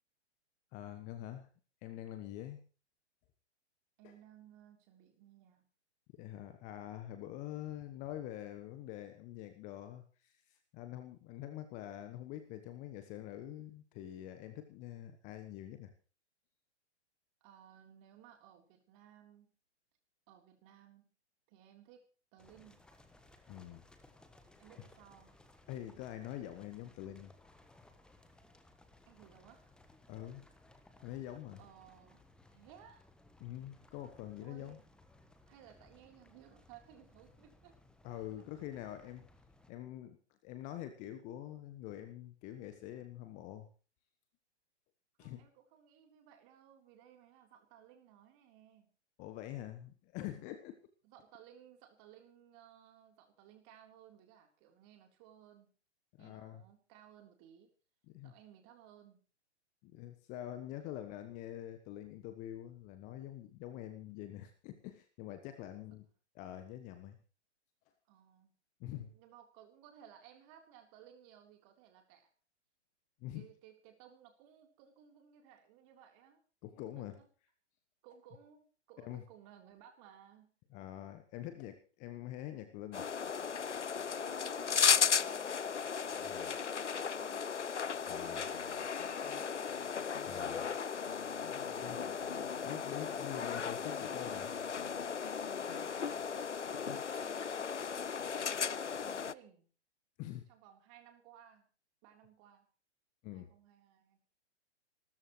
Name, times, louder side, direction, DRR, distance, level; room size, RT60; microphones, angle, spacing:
voice 1, 0.7-1.5 1.8-2.6 4.0-4.1 6.2-15.9 23.5-23.8 25.7-27.3 30.1-30.4 31.0-31.6 33.4-34.8 38.0-39.2 39.7-40.2 40.4-43.7 45.2-45.4 49.2-50.8 56.2-56.6 58.1-58.3 59.8-66.1 66.3-67.2 68.8-69.1 73.2-73.5 76.6-77.2 79.0-79.2 80.7-83.1 86.2-86.5 88.1-88.4 90.2-90.7 91.4-92.0 92.6-94.5 100.2-100.4 103.2-103.5, left 12 dB, 20° left, 9 dB, 1.1 m, -45 dB
voice 2, 4.0-5.7 17.4-19.5 20.3-21.1 21.5-22.0 22.3-22.8 24.6-25.4 29.0-29.7 31.6-32.2 32.5-33.1 34.4-34.8 35.5-37.7 45.2-48.9 51.0-55.7 56.2-57.7 58.2-59.2 68.1-68.6 69.1-72.3 73.3-76.4 77.0-77.3 78.0-80.5 84.1-85.7 86.5-87.5 88.2-89.9 91.6-92.5 95.8-99.7 100.5-101.7 102.0-102.7 103.3-104.2, right 10 dB, 30° right, 3 dB, 3.7 m, -59 dB
sound 1, 22.4-39.7, left 2 dB, ahead, 1.2 m, -63 dB
sound 2, 82.9-99.3, left 6 dB, 80° left, 0.7 m, -35 dB
Guitar, 88.5-95.9, left 5 dB, 65° left, 3.2 m, -54 dB
26.5 x 13.5 x 3.2 m, 0.37 s
figure-of-eight pair, 120°, 35 cm